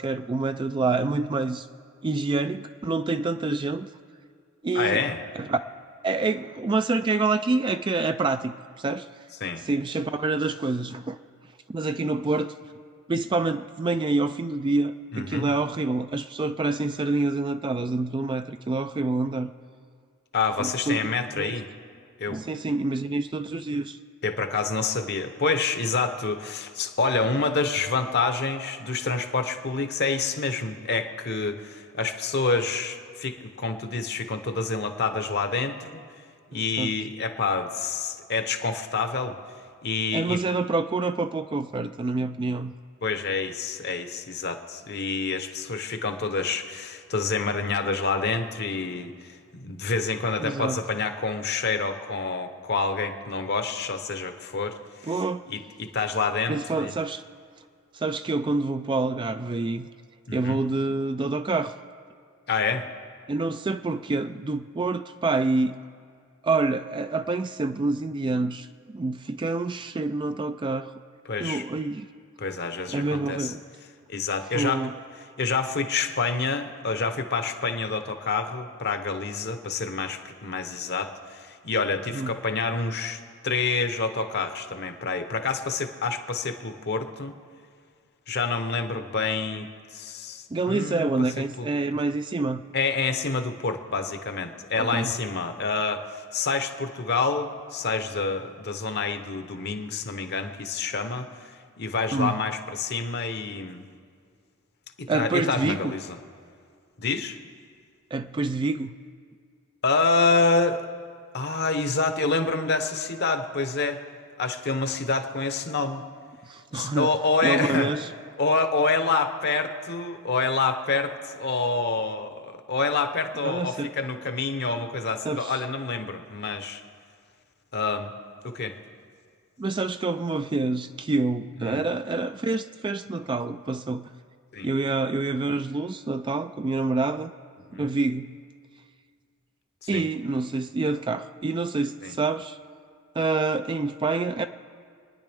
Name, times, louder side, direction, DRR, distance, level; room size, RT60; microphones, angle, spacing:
voice 1, 0.0-1.7 2.0-3.9 4.6-5.0 5.4-5.6 6.0-9.1 9.6-11.2 11.7-12.5 13.1-19.5 20.6-21.1 21.3-21.6 22.3-24.0 36.5-37.0 40.1-42.7 50.4-50.8 55.0-55.5 56.5-57.2 57.9-59.9 60.3-61.7 63.3-65.8 66.4-70.9 71.4-72.1 72.9-73.6 74.5-74.9 82.1-82.3 90.5-92.6 94.8-95.2 102.1-102.4 105.1-105.9 108.1-108.9 116.5-117.1 117.4-118.1 123.4-123.9 125.3-125.5 129.6-134.1 134.6-137.3 137.7-138.3 139.9-142.6 143.2-144.5, right 3 dB, 25° right, 10 dB, 0.3 m, -27 dB
voice 2, 4.7-5.2 9.4-9.6 15.1-15.5 20.3-21.7 22.2-22.4 24.2-36.0 36.5-39.3 39.8-40.4 43.0-49.3 49.6-55.1 55.5-56.9 60.3-60.6 62.5-62.8 71.3-71.6 72.4-73.5 74.1-74.9 75.4-87.3 88.3-89.7 89.9-91.1 91.6-91.7 92.7-96.0 96.3-101.3 101.8-103.8 105.0-106.2 107.0-107.4 109.8-110.8 111.3-114.0 114.4-116.0 116.7-117.9 118.4-126.8 127.7-128.1 128.4-128.7 131.6-131.8 134.5-134.7 137.7-137.9 139.8-140.0 142.0-142.1, left 4 dB, 50° left, 7 dB, 0.9 m, -27 dB
26.5 x 10.0 x 3.5 m, 2.2 s
head